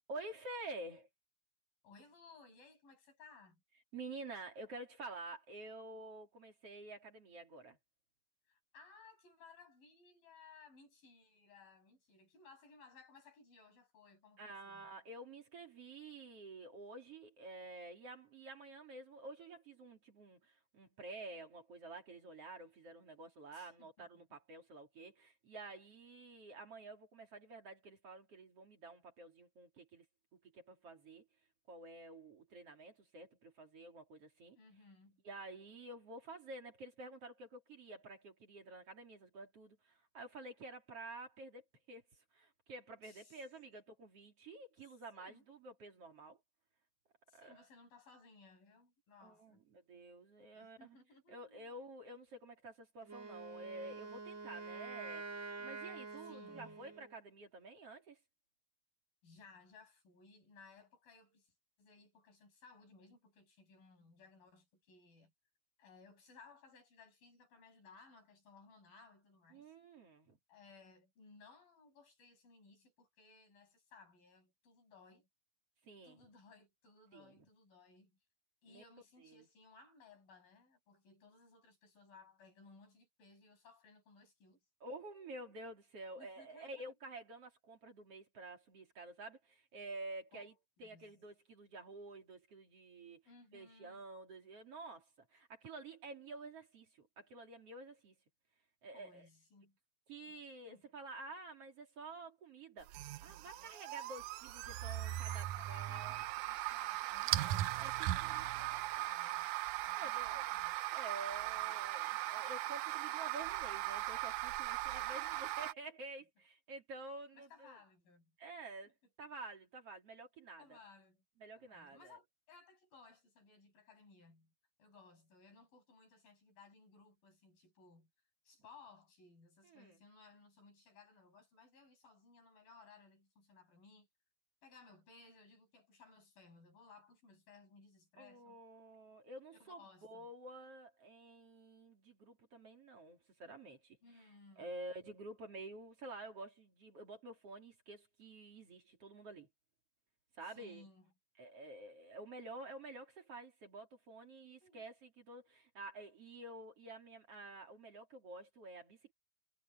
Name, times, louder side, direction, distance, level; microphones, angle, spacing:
voice 1, 0.1-1.1 3.9-7.8 14.4-30.1 30.3-31.3 31.7-34.6 35.2-42.0 42.3-46.4 47.3-47.7 49.2-51.0 51.3-58.2 69.5-70.4 75.8-76.2 77.1-77.3 78.7-78.8 79.2-79.5 84.8-90.5 90.8-93.2 93.5-98.1 98.8-99.3 100.1-106.2 107.3-108.4 109.9-110.4 110.9-117.8 118.4-118.9 119.2-120.8 121.4-122.2 129.6-130.0 138.2-144.3 144.6-149.5 150.4-150.9 151.4-159.1, right 2 dB, 45° right, 3.9 m, -50 dB
voice 2, 1.8-3.6 8.5-14.9 23.5-24.2 34.6-35.2 43.0-43.5 45.1-45.5 47.3-49.7 50.5-51.7 56.2-56.9 59.2-61.5 61.8-65.3 65.8-69.7 70.5-75.3 76.0-78.2 78.6-84.7 86.2-86.9 90.3-91.2 93.3-94.0 98.9-99.8 100.3-100.4 100.7-100.8 105.1-109.5 109.9-110.8 111.6-112.2 115.4-115.6 117.3-118.4 120.6-121.2 121.6-124.5 124.8-128.1 128.5-134.1 134.6-138.6 139.6-140.3 144.0-144.7 150.4-151.1 154.6-154.9, left 4 dB, 85° left, 8.8 m, -61 dB
Wind instrument woodwind instrument, 53.0-57.2, right 3 dB, 25° right, 2.2 m, -47 dB
sound 1, 102.8-115.7, right 15 dB, 75° right, 1.8 m, -39 dB
omnidirectional pair, 3.9 m